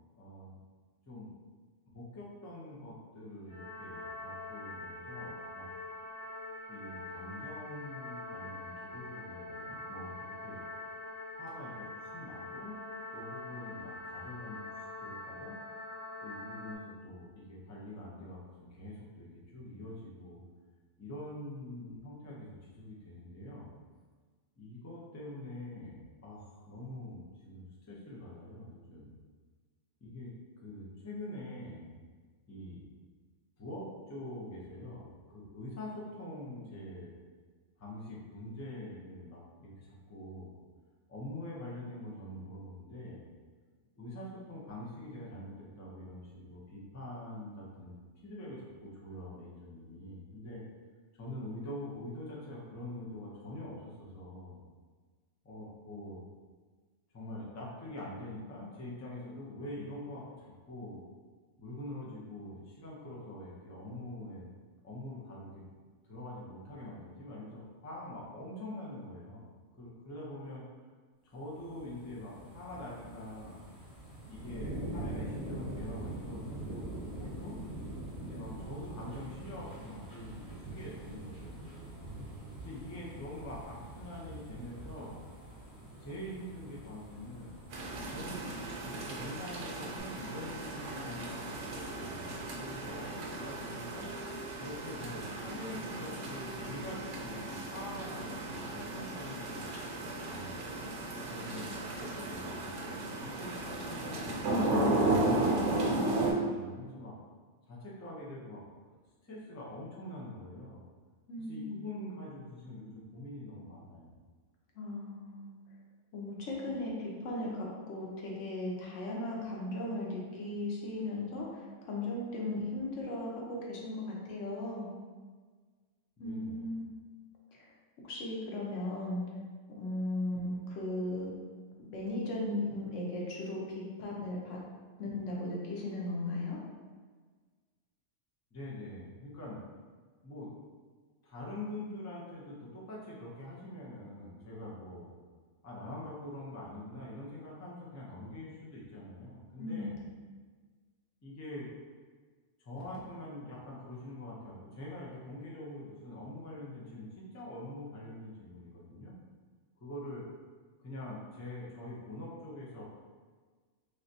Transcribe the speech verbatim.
어 좀 못 겪던 것들을 이렇게 겪으면서 막 이 감정 관련된 기복이라고 해야 되나요? 뭐 이렇게 화가 약간 확 나고 또 혹은 막 가정을 확 들었다가 또 이 부분에서 또 이게 관리가 안 돼 갖고선 계속 또 이렇게 쭉 이어지고 이런 형태가 계속 지속이 되는데요. 이것 때문에 아 너무 지금 스트레스를 받아요 요즘. 이게 그 최근에 이 부업 쪽에서요. 그 의사소통 제 방식 문제를 막 이렇게 자꾸 업무에 관련된 건 저는 물어보는데 의사소통 방식이 제가 잘못됐다고 이런 식으로 비판 같은 피드백을 자꾸 줘요, 매니저님이. 근데 저는 의도 의도 자체가 그런 의도가 전혀 없었어서 어 뭐 정말 납득이 안 되니까 제 입장에서도 '왜 이런 거 갖고 자꾸 물그늘어지고 시간 끌어서 이렇게 업무에 업무로 바로 이렇게 들어가지 못하게 만들지?' 막 이러면서 화가 막 엄청 나는 거예요. 그 그러다 보면 저도 인제 막 화가 나니까 이게 사내 메신저로 대화가 이루어지고 그리고 이제 막 저도 감정이 실려 갖고 막 쓰게 되는 거죠. 근데 이게 너무 막 악순환이 되면서 제일 힘든 게 저한테는 그래서 막 자책도 하게 되고 막 스트레스가 엄청나는 거예요. 그래서 이 음. 부분 가지고서 지금 요즘 고민이 너무 많아요. 아. 어 최근에 비판을 갖고 되게 다양한 감정을 느끼시면서 감정 때문에 힘들어하고 계신 것 같아요. 네네. 음. 혹시 그러면 음 그 매니저님에게 주로 비판을 받는다고 느끼시는 건가요? 네네. 그러니깐 뭐 다른 분들한테도 또 똑같이 그렇게 하시면은 제가 뭐 '아 나만 갖고 그러는 거 아니구나.' 이런 생각하면서 그냥 넘길 수도 있잖아요. 음 근데 네. 이게 저한테만 약간 그러시는 것 같아 갖고 제가 이렇게 공개적으로 무슨 업무 관련된 질문 진짜 업무 관련된 질문이거든요. 그거를 그냥 제 저희 본업 쪽에서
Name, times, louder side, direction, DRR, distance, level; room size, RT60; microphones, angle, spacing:
voice 1, 0.2-0.5 1.1-1.3 1.9-5.7 6.7-10.6 11.4-12.8 13.1-15.6 16.2-20.4 21.0-23.7 24.6-29.1 30.0-30.3 30.6-32.0 32.5-32.8 33.6-37.1 37.8-40.5 41.1-43.3 44.0-50.6 51.2-54.6 55.4-56.2 57.1-61.0 61.6-64.4 64.8-65.6 66.1-69.5 69.7-70.6 71.2-73.6 74.3-77.6 78.2-81.9 82.6-85.2 86.0-87.6 88.1-88.5 88.8-94.1 94.6-100.6 101.3-104.4 104.9-107.2 107.7-109.0 109.3-110.9 111.4-114.1 126.2-126.8 138.5-139.6 140.2-140.5 141.2-145.1 145.6-150.0 151.2-151.7 152.6-159.2 159.8-160.2 160.8-162.8, left 1 dB, 20° left, -5 dB, 0.4 m, -45 dB
sound 1, 3.5-16.8, left 2 dB, 55° left, 1.8 m, -44 dB
sound 2, 71.4-89.6 90.0-90.1, right 1 dB, 5° right, 1.0 m, -44 dB
sound 3, 87.7-106.3, right 2 dB, 80° right, 0.9 m, -35 dB
voice 2, 111.3-111.8 114.8-115.5 116.1-121.5 121.9-124.9 126.2-126.8 128.1-129.2 129.8-131.4 131.9-134.6 135.0-136.6 149.6-150.0, left 2 dB, 90° left, -3 dB, 1.1 m, -36 dB
3.2 x 2.7 x 2.6 m, 1.5 s
omnidirectional pair, 1.2 m